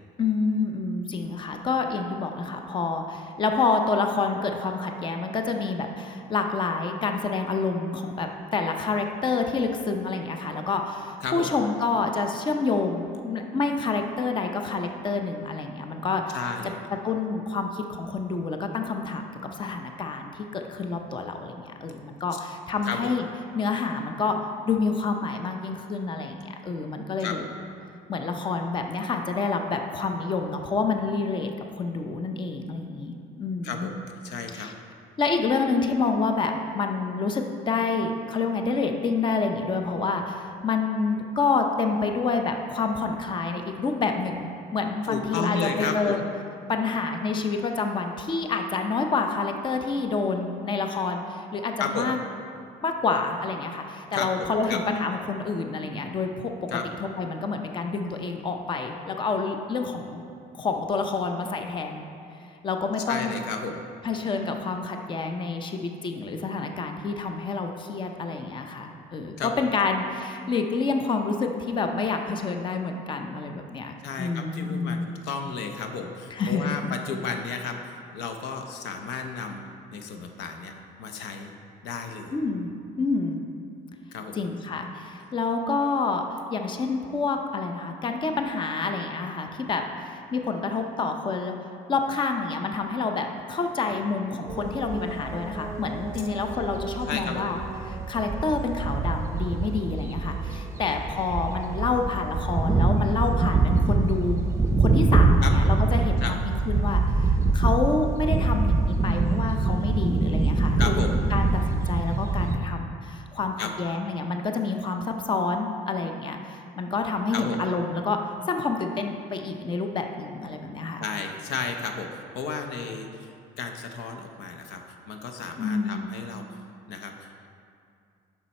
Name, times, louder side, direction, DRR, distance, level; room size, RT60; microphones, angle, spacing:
voice 1, 0.2-16.4 17.0-19.2 19.6-23.2 23.5-24.4 24.7-27.4 28.1-31.5 31.8-33.9 34.5-34.7 35.2-46.2 46.7-52.2 52.8-56.5 57.0-60.2 60.5-62.0 62.6-63.3 64.0-75.1 76.3-76.9 82.3-82.7 83.0-83.4 84.4-91.5 91.9-97.6 97.9-104.4 104.8-110.9 111.3-118.2 118.5-121.0 125.6-126.1, left 4 dB, 30° left, 5 dB, 0.5 m, -28 dB
voice 2, 16.3-16.8 22.3-22.4 22.8-23.1 27.2-27.4 33.6-34.0 34.2-34.7 45.0-46.2 51.8-52.1 54.1-54.8 56.7-56.9 63.1-63.8 69.4-69.7 74.0-80.7 81.0-81.5 81.8-82.4 84.1-84.4 96.2-96.3 97.0-97.4 105.4-105.5 106.2-106.3 110.8-111.1 113.6-113.7 117.3-117.6 121.0-127.3, left 5 dB, 85° left, 5 dB, 0.6 m, -33 dB
sound 1, 94.5-112.6, right 3 dB, 15° right, 0.6 m, -24 dB
7.0 x 5.6 x 4.2 m, 2.4 s
cardioid pair, 110°, 17 cm